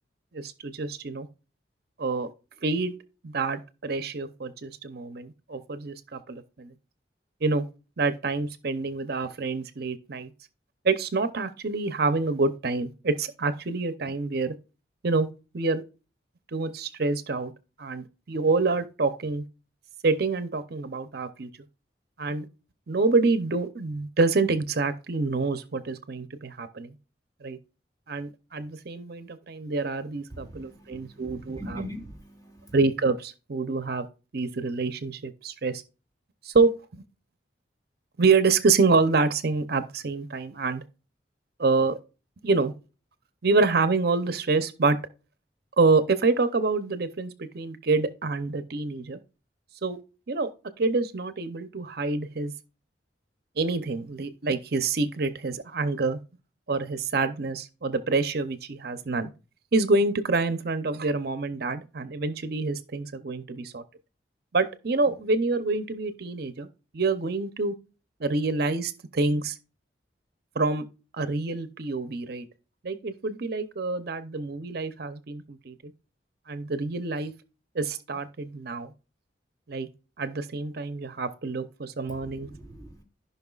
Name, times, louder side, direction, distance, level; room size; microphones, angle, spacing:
voice 1, 0.3-1.3 2.0-2.3 2.6-2.9 3.2-6.7 7.4-7.6 8.0-10.3 10.8-14.5 15.0-15.3 15.5-15.8 16.5-17.5 17.8-19.4 20.0-21.5 22.2-22.5 22.9-26.9 27.4-27.6 28.1-31.8 32.7-34.1 34.3-35.8 36.4-36.7 38.2-40.8 41.6-42.0 42.4-42.7 43.4-45.0 45.8-49.2 49.8-50.0 50.3-50.5 50.8-52.5 53.6-56.2 56.7-59.3 59.7-63.8 64.5-66.7 66.9-67.7 68.2-69.5 70.6-70.8 71.1-72.5 72.8-75.9 76.5-77.3 77.7-78.9 79.7-79.9 80.2-82.5, right 3 dB, 60° right, 0.6 m, -26 dB
voice 2, 30.3-32.7 82.6-83.0, equal, 20° left, 2.3 m, -41 dB
14.5 x 5.5 x 2.4 m
head